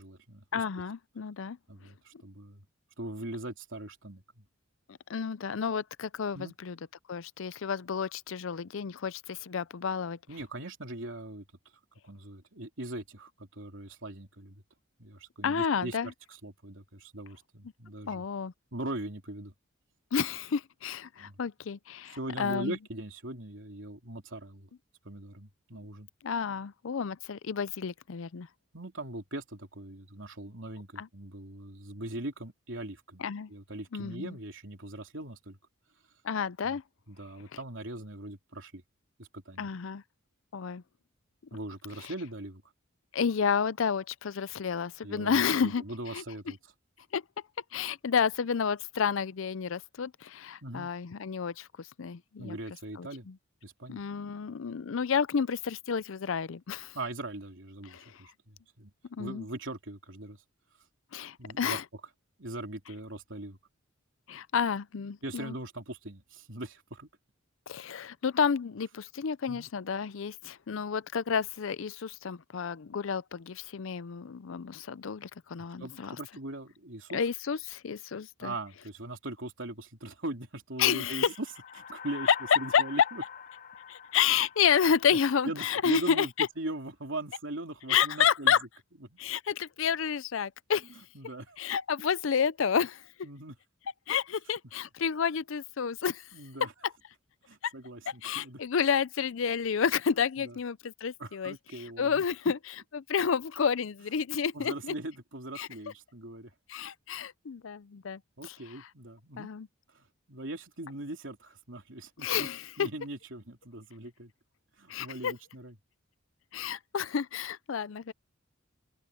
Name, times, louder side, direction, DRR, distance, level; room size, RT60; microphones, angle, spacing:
voice 1, 0.0-0.6 1.7-2.6 3.0-4.4 6.3-6.5 10.3-11.4 12.0-14.6 15.0-18.2 18.7-19.5 21.2-21.4 22.1-24.7 25.0-26.1 28.7-33.2 33.5-35.6 36.6-36.8 37.1-38.8 39.2-39.7 41.5-42.6 45.0-46.6 50.6-50.9 52.4-53.3 53.6-54.0 56.9-58.9 59.2-60.4 61.4-61.8 62.4-63.6 65.2-67.1 69.5-69.7 75.8-77.2 78.4-81.5 81.9-83.2 85.4-88.5 89.0-89.2 91.1-91.6 93.2-93.6 96.3-96.7 97.5-98.6 100.4-100.6 101.2-102.2 104.5-106.5 108.4-109.5 109.9-112.5 112.8-114.3 114.8-115.7, right 1 dB, 60° right, 3.4 m, -40 dB
voice 2, 0.5-1.6 5.1-6.8 7.1-10.2 15.4-16.1 18.1-18.5 20.1-22.8 26.2-28.5 31.0-31.1 33.2-33.5 33.9-34.4 36.2-36.8 39.6-40.0 40.5-40.8 42.0-42.1 43.1-46.2 47.1-47.2 47.7-52.6 53.0-53.3 53.9-56.9 57.9-58.1 59.1-59.5 61.1-61.8 64.3-65.6 67.7-76.2 77.1-78.5 80.8-81.3 82.3-82.4 82.7-82.8 83.9-86.5 87.9-88.6 89.2-90.8 91.6-93.0 94.1-96.2 96.6-96.9 97.6-97.7 98.2-102.6 102.9-104.9 105.6-105.7 106.7-108.5 109.4-109.7 112.2-112.9 114.9-115.3 116.5-118.1, left 7 dB, 65° left, 0.5 m, -30 dB
sound 1, 81.2-85.7, left 7 dB, 40° left, 0.9 m, -45 dB
open air
head